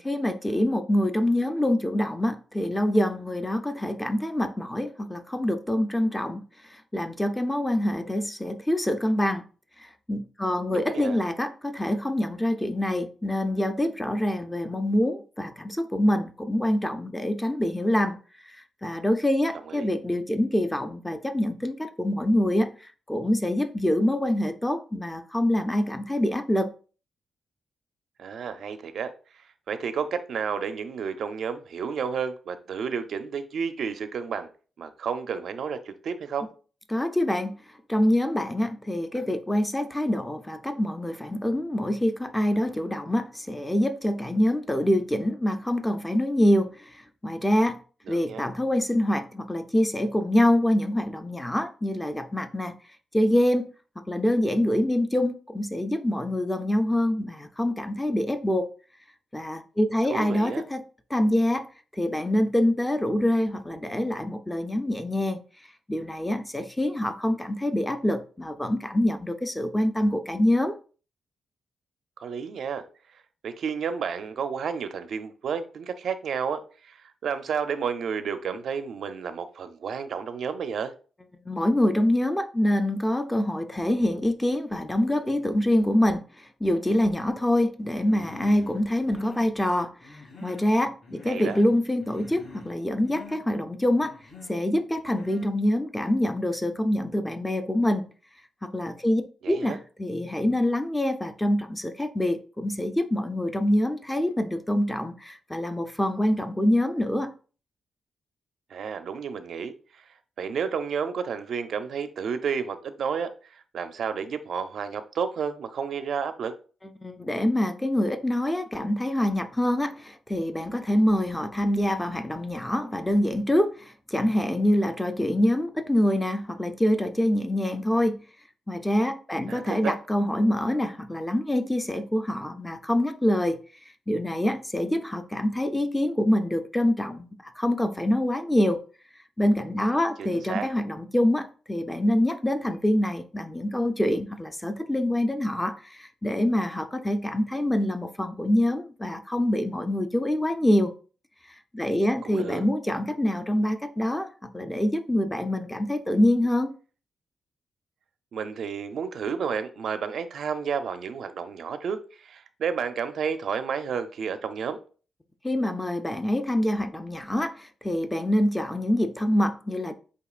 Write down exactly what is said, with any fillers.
Khi mà chỉ một người trong nhóm luôn chủ động á, thì lâu dần người đó có thể cảm thấy mệt mỏi hoặc là không được tôn trân trọng, làm cho cái mối quan hệ thể sẽ thiếu sự cân bằng. Còn người ít liên lạc á, có thể không nhận ra chuyện này nên giao tiếp rõ ràng về mong muốn và cảm xúc của mình cũng quan trọng để tránh bị hiểu lầm. Và đôi khi á, Đồng cái ý. việc điều chỉnh kỳ vọng và chấp nhận tính cách của mỗi người á, cũng sẽ giúp giữ mối quan hệ tốt mà không làm ai cảm thấy bị áp lực. À, hay thiệt á. Vậy thì có cách nào để những người trong nhóm hiểu nhau hơn và tự điều chỉnh để duy trì sự cân bằng mà không cần phải nói ra trực tiếp hay không? Có chứ bạn, trong nhóm bạn á, thì cái việc quan sát thái độ và cách mọi người phản ứng mỗi khi có ai đó chủ động á, sẽ giúp cho cả nhóm tự điều chỉnh mà không cần phải nói nhiều. Ngoài ra, Được việc tạo nha, thói quen sinh hoạt hoặc là chia sẻ cùng nhau qua những hoạt động nhỏ như là gặp mặt nè, chơi game hoặc là đơn giản gửi meme chung cũng sẽ giúp mọi người gần nhau hơn mà không cảm thấy bị ép buộc. Và khi thấy thú ai đó vị thích á. th tham gia á, thì bạn nên tinh tế rủ rê hoặc là để lại một lời nhắn nhẹ nhàng. Điều này á, sẽ khiến họ không cảm thấy bị áp lực mà vẫn cảm nhận được cái sự quan tâm của cả nhóm. Có lý nha. Vậy khi nhóm bạn có quá nhiều thành viên với tính cách khác nhau á, làm sao để mọi người đều cảm thấy mình là một phần quan trọng trong nhóm bây giờ? Mỗi người trong nhóm á, nên có cơ hội thể hiện ý kiến và đóng góp ý tưởng riêng của mình, dù chỉ là nhỏ thôi, để mà ai cũng thấy mình có vai trò. Ngoài ra á, thì cái Hay việc đó, luân phiên tổ chức hoặc là dẫn dắt các hoạt động chung á, sẽ giúp các thành viên trong nhóm cảm nhận được sự công nhận từ bạn bè của mình. Hoặc là khi giao tiếp vậy nè, hả? thì hãy nên lắng nghe và trân trọng sự khác biệt, cũng sẽ giúp mọi người trong nhóm thấy mình được tôn trọng và là một phần quan trọng của nhóm nữa. À, đúng như mình nghĩ. Vậy nếu trong nhóm có thành viên cảm thấy tự ti hoặc ít nói á, làm sao để giúp họ hòa nhập tốt hơn mà không gây ra áp lực? Ừm, để mà cái người ít nói á, cảm thấy hòa nhập hơn á, thì bạn có thể mời họ tham gia vào hoạt động nhỏ và đơn giản trước, chẳng hạn như là trò chuyện nhóm ít người nè, hoặc là chơi trò chơi nhẹ nhàng thôi. Ngoài ra, á, bạn có À, thể được đó, đặt câu hỏi mở nè, hoặc là lắng nghe chia sẻ của họ mà không ngắt lời. Điều này á, sẽ giúp họ cảm thấy ý kiến của mình được trân trọng và không cần phải nói quá nhiều. Bên cạnh đó á, chính thì trong các xác. hoạt động chung á, thì bạn nên nhắc đến thành viên này bằng những câu chuyện hoặc là sở thích liên quan đến họ, để mà họ có thể cảm thấy mình là một phần của nhóm và không bị mọi người chú ý quá nhiều. Vậy á, Cũng thì bạn được. muốn chọn cách nào trong ba cách đó, hoặc là để giúp người bạn mình cảm thấy tự nhiên hơn? Mình thì muốn thử mà bạn mời bạn ấy tham gia vào những hoạt động nhỏ trước để bạn cảm thấy thoải mái hơn khi ở trong nhóm. Khi mà mời bạn ấy tham gia hoạt động nhỏ á, thì bạn nên chọn những dịp thân mật như là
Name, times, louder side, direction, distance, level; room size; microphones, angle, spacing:
voice 1, 0.0-6.4 6.7-9.4 9.8-18.2 18.5-26.7 36.9-37.5 37.9-47.8 48.1-52.7 53.1-53.7 54.1-58.7 59.3-60.8 61.1-61.7 61.9-65.4 65.9-70.8 81.5-94.2 94.5-98.1 98.6-99.2 99.5-107.3 117.0-128.2 128.7-133.6 134.1-138.8 139.4-150.9 151.7-154.3 154.5-156.7 165.4-169.9, left 1 dB, 10° left, 0.4 m, -25 dB
voice 2, 10.7-11.2 19.7-19.9 28.2-34.5 34.8-36.5 48.1-48.5 60.1-60.6 72.2-72.8 73.4-80.9 91.3-91.6 99.4-99.8 108.7-116.5 129.5-129.9 140.2-140.7 152.2-152.6 158.3-164.8, right 6 dB, 70° right, 0.5 m, -31 dB
Human voice, 88.1-88.7 89.0-89.5 90.0-90.7 91.0-91.8 92.0-92.7 93.0-93.4 94.0-94.6 95.1-95.5, left 4 dB, 60° left, 2.4 m, -46 dB
8.1 x 2.7 x 2.4 m
wide cardioid pair, 130°, 0 cm